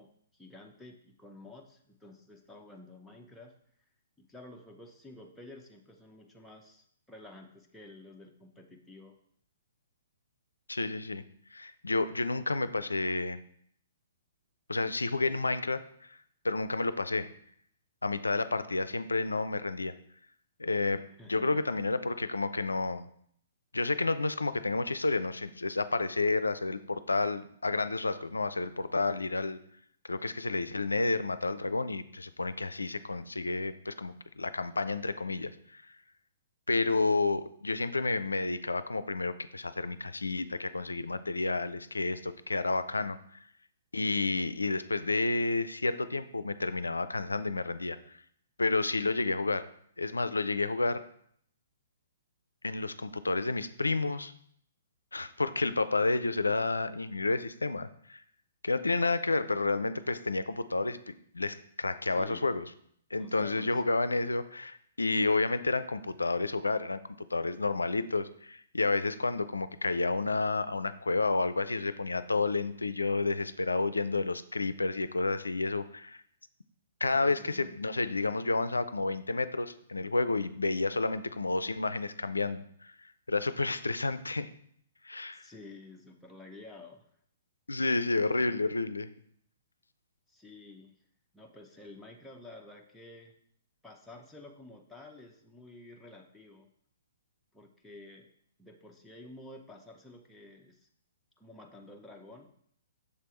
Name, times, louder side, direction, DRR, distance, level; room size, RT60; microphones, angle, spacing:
voice 1, 0.0-3.5 4.2-9.2 21.1-21.6 62.1-62.5 63.1-63.8 77.1-77.7 85.3-87.1 90.3-91.0 91.3-93.3 93.8-96.7 97.5-98.3 98.6-100.9 101.4-102.5, left 2 dB, 5° left, -1 dB, 0.6 m, -51 dB
voice 2, 10.7-11.2 11.5-13.4 14.7-16.2 16.4-17.3 18.0-19.9 20.6-23.1 23.7-29.6 30.0-35.9 36.7-43.4 43.9-48.2 48.6-49.7 50.0-51.0 52.6-54.3 55.1-58.2 58.6-62.7 63.1-67.0 67.3-76.2 77.0-84.5 85.0-85.5 87.7-89.1, left 3 dB, 85° left, 13 dB, 0.4 m, -30 dB
6.8 x 3.4 x 4.4 m, 0.65 s
figure-of-eight pair, 120°, 0 cm